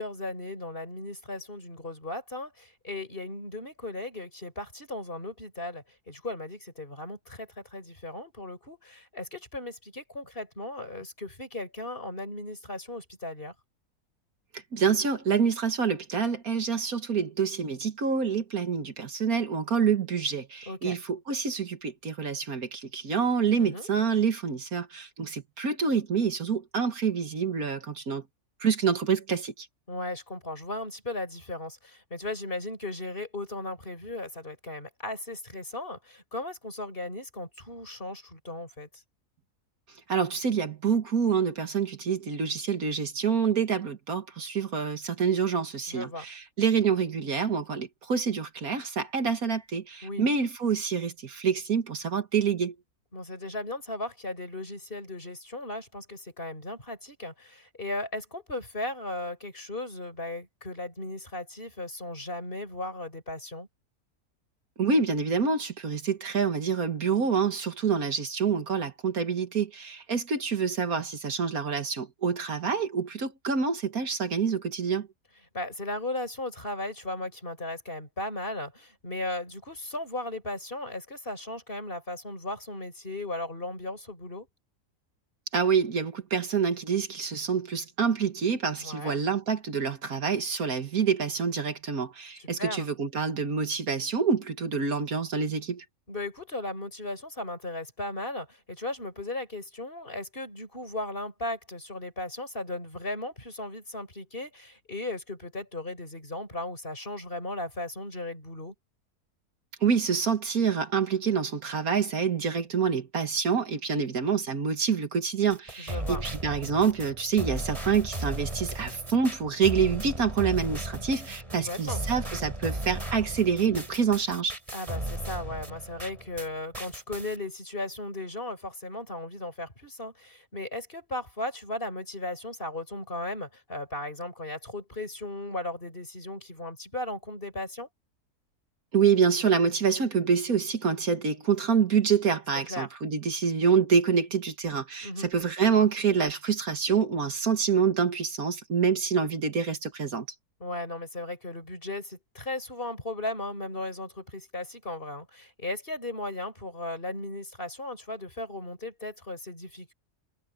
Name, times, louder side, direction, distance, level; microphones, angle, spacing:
voice 1, 0.0-13.5 20.7-21.0 23.6-23.9 29.9-38.9 45.9-46.3 50.0-50.3 53.1-63.7 75.5-84.5 88.8-89.2 92.3-92.9 96.1-108.7 115.8-116.2 121.5-122.0 124.7-137.9 142.7-142.9 145.0-145.3 150.6-159.9, left 2 dB, 35° left, 5.4 m, -36 dB
voice 2, 14.7-28.2 28.6-29.7 40.1-52.7 64.8-75.1 85.5-95.8 109.8-124.6 138.9-150.3, right 6 dB, 65° right, 2.1 m, -27 dB
sound 1, 115.5-126.5 126.7-127.4, right 1 dB, 20° right, 3.7 m, -36 dB
omnidirectional pair, 1.6 m